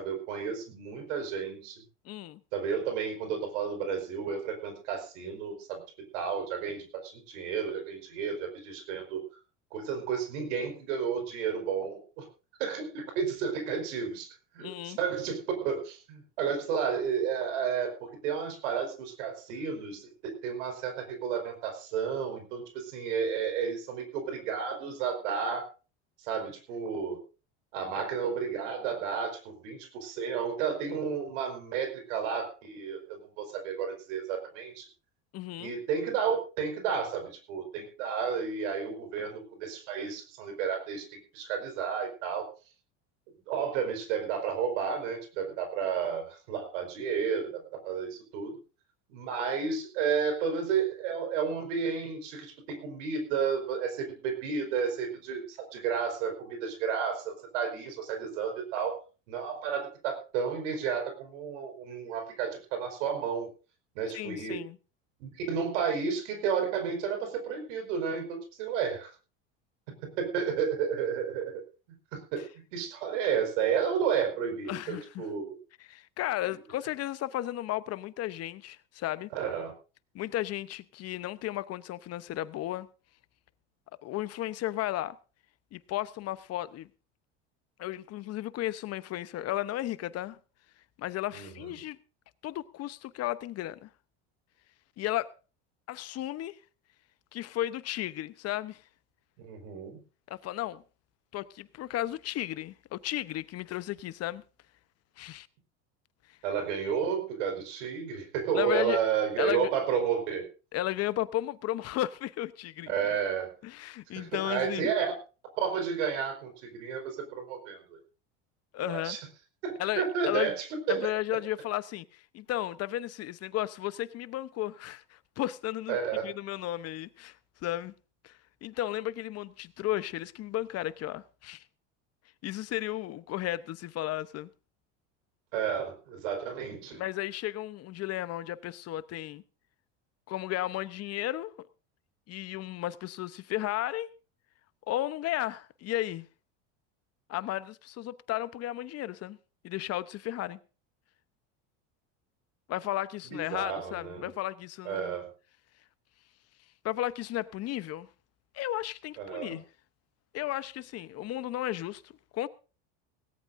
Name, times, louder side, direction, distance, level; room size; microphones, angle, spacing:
voice 1, 0.0-1.8 2.5-5.8 6.1-9.2 9.7-12.2 12.6-14.3 14.5-25.7 26.2-27.2 27.7-34.9 35.6-42.5 43.5-48.6 49.1-59.0 59.3-63.5 63.9-64.6 65.2-69.1 70.0-71.5 72.1-72.4 72.7-75.4 76.5-76.6 79.3-79.7 91.3-91.7 99.4-100.0 106.4-110.5 112.9-113.5 114.1-115.1 115.6-117.8 118.8-119.2 119.6-121.1 125.9-126.3 135.5-137.0 153.3-154.3 154.8-155.3 159.2-159.6, right 7 dB, 80° right, 4.9 m, -32 dB
voice 2, 2.0-2.4 14.6-15.0 35.3-35.7 64.1-64.8 74.7-75.2 75.9-79.3 80.1-82.9 84.0-85.2 85.7-86.9 87.8-90.4 91.0-92.0 92.4-93.9 95.0-95.3 95.9-96.6 97.3-98.8 100.3-100.8 101.3-104.4 105.2-105.5 108.5-109.0 109.4-109.7 110.7-112.9 113.6-114.9 118.7-119.2 119.8-120.5 120.9-126.0 126.2-127.4 127.6-127.9 128.2-128.3 128.6-131.6 132.4-134.5 136.9-139.4 140.3-141.5 142.3-144.1 144.9-146.3 147.3-149.4 149.6-150.6 152.7-155.2 156.8-158.1 158.5-159.6 160.3-162.0 162.3-162.5, left 14 dB, 45° left, 0.9 m, -34 dB
18.0 x 17.5 x 2.7 m
supercardioid pair, 115°, 36 cm